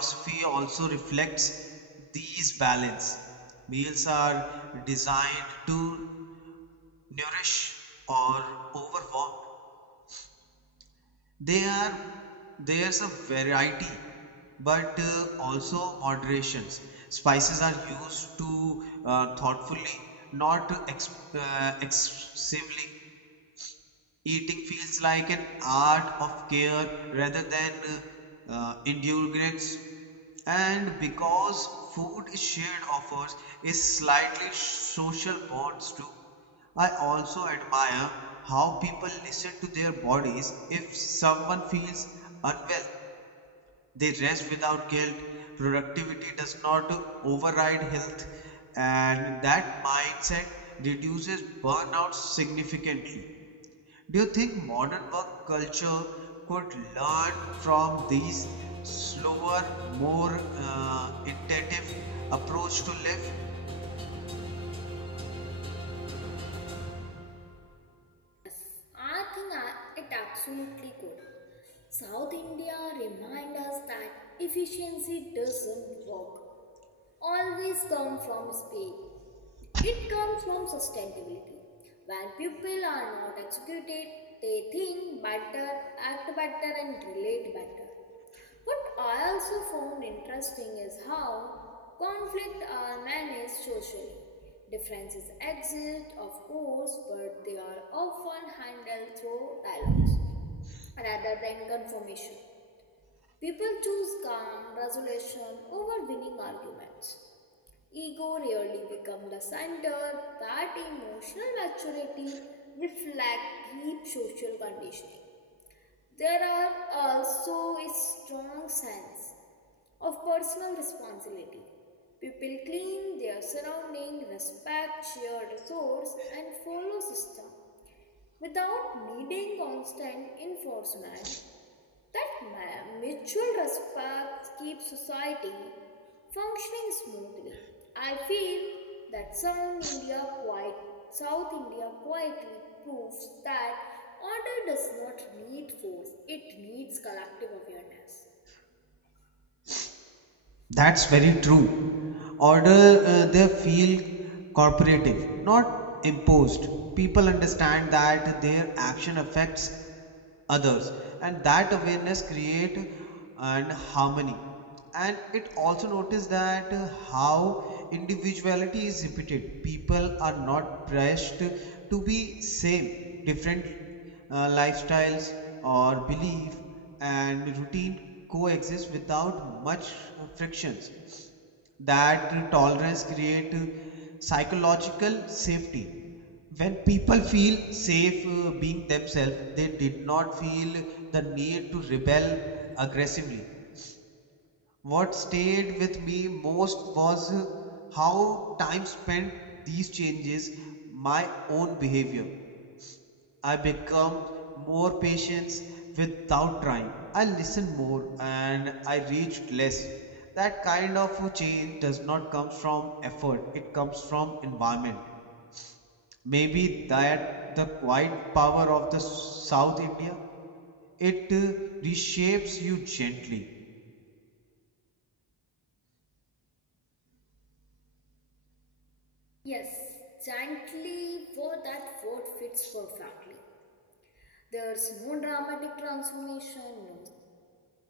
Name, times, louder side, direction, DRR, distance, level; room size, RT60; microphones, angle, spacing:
voice 1, 0.0-1.5 2.1-3.2 3.7-6.0 7.1-7.7 8.1-9.3 10.1-10.2 11.4-12.0 12.6-14.0 14.6-20.0 20.3-21.1 21.3-22.9 23.6-23.7 24.2-28.0 28.5-29.8 30.5-31.7 31.9-36.1 36.8-38.1 38.4-42.0 42.4-42.8 44.0-48.1 48.4-50.5 50.8-53.2 54.1-56.1 56.5-58.4 58.8-61.8 62.1-63.3 79.7-79.8 99.9-100.2 131.2-131.4 139.8-139.9 149.7-149.9 150.7-151.7 152.1-155.7 156.0-156.6 157.0-159.7 160.5-164.4 164.9-172.9 173.2-173.7 174.3-175.3 175.6-176.5 177.0-178.0 178.3-180.8 181.1-181.3 181.8-183.7 184.2-185.9 186.5-190.8 191.1-192.4 192.7-193.4 193.8-193.9 194.8-197.5 197.9-199.3 199.7-200.5 200.9-202.3 202.8-202.9 203.4-204.2 204.5-205.6 205.9-209.9 210.3-213.4 213.7-215.0 215.5-215.7 216.2-217.2 217.6-220.2 221.0-221.5 221.8-223.4, right 4 dB, 50° right, 7 dB, 1.3 m, -27 dB
sound 1, 57.1-67.7, right 1 dB, 10° right, 4.7 m, -39 dB
voice 2, 68.9-71.3 71.9-74.1 74.4-76.3 77.2-78.9 79.8-81.6 82.1-84.1 84.4-87.9 88.4-91.5 92.0-94.2 94.7-100.2 101.0-102.4 103.4-107.2 107.9-112.5 112.7-115.2 116.1-119.1 120.0-121.6 122.2-127.5 128.4-131.3 132.1-135.7 136.3-137.6 137.9-138.7 139.1-140.7 141.1-142.6 142.8-148.2 229.4-229.8 230.2-233.4 234.3-237.1, left 1 dB, 20° left, 2 dB, 2.6 m, -35 dB
25.5 x 24.5 x 5.6 m, 2.5 s
cardioid pair, 50°, 49 cm